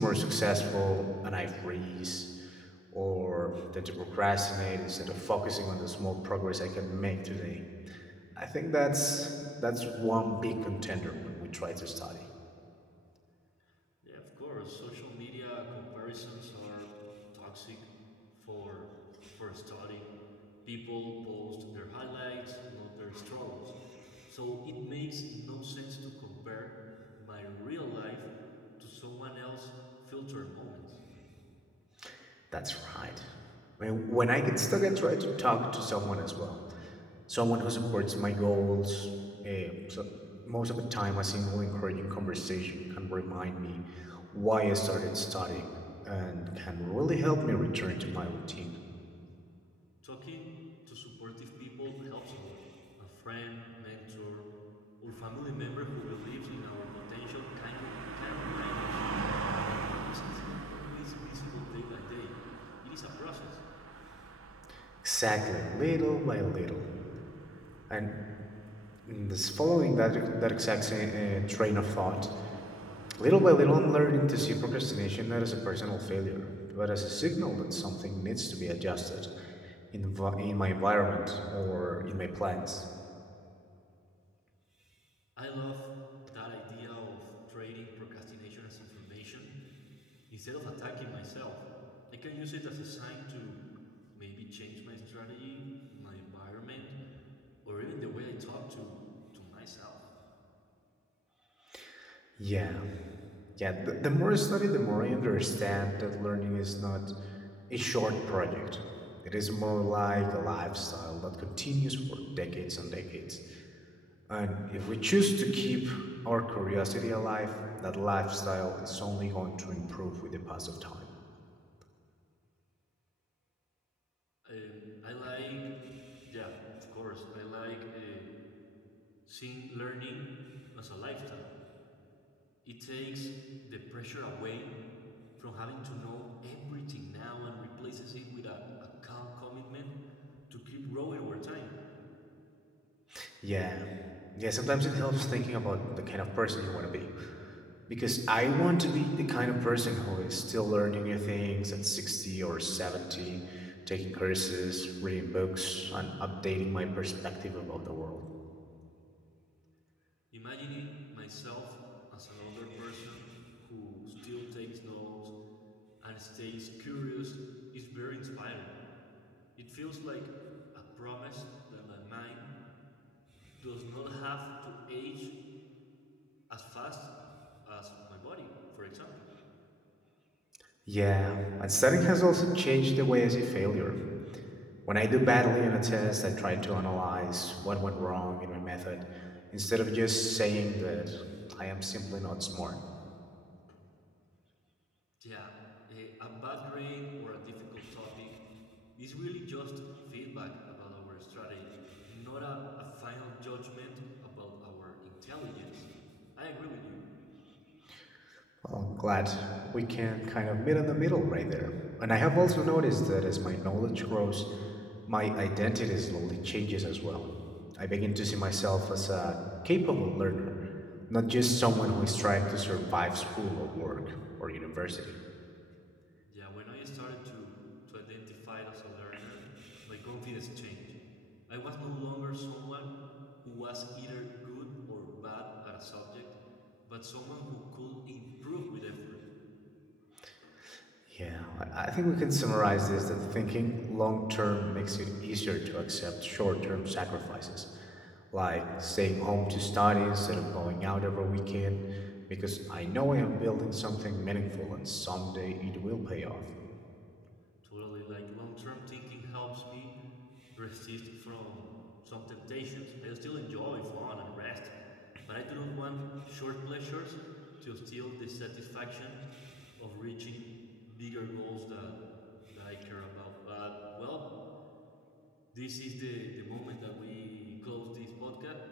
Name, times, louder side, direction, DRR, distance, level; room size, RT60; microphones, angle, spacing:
voice 1, 0.0-2.7 2.9-7.6 7.9-8.0 8.4-9.3 9.6-12.2 19.2-19.3 32.0-32.2 32.5-33.3 33.8-37.0 37.3-39.1 39.4-40.1 40.5-45.7 46.0-48.7 64.7-66.9 67.9-68.1 69.1-72.5 73.2-76.4 76.7-82.8 101.7-102.8 103.6-107.3 107.7-108.8 109.3-113.6 114.3-121.1 143.1-143.9 144.3-147.6 147.9-158.2 163.0-163.1 180.9-183.9 184.3-184.4 184.9-191.2 191.5-192.8 207.9-209.5 209.7-211.7 212.0-214.7 215.1-217.2 217.7-219.3 219.6-220.7 221.1-225.0 229.1-229.2 229.6-229.9 240.2-240.8 241.1-256.4, equal, 5° right, 2 dB, 2.6 m, -31 dB
voice 2, 14.0-16.9 17.3-17.9 18.4-18.9 19.3-20.1 20.7-23.7 24.3-26.7 27.2-28.3 28.8-29.7 30.1-31.0 50.0-50.5 50.9-52.6 53.0-54.5 55.0-59.0 59.7-62.4 62.8-63.6 85.4-85.9 86.3-89.6 90.3-91.6 92.1-93.6 94.2-97.0 97.7-99.0 99.3-100.0 124.4-125.7 126.3-128.3 129.3-130.3 130.7-131.5 132.7-133.3 133.6-134.8 135.4-140.0 140.5-141.8 160.3-161.8 162.1-163.3 163.6-165.3 166.0-167.4 167.7-168.8 169.6-170.3 170.7-172.5 173.6-175.3 176.5-177.1 177.7-179.5 192.1-192.2 193.7-193.8 195.2-195.5 195.9-198.4 199.0-201.7 202.1-205.9 206.4-207.0 226.3-227.6 227.9-229.4 229.9-230.9 231.5-232.9 233.4-236.3 236.9-239.2 240.4-240.9 257.6-259.9 260.6-261.8 262.0-264.6 264.9-267.2 267.6-269.3 269.8-270.6 270.9-272.0 272.5-274.3 275.5-278.5, left 1 dB, 80° left, 4 dB, 3.6 m, -44 dB
sound 1, 55.1-73.5, right 3 dB, 85° right, 1.2 m, -43 dB
26.0 x 23.5 x 8.7 m, 2.8 s
head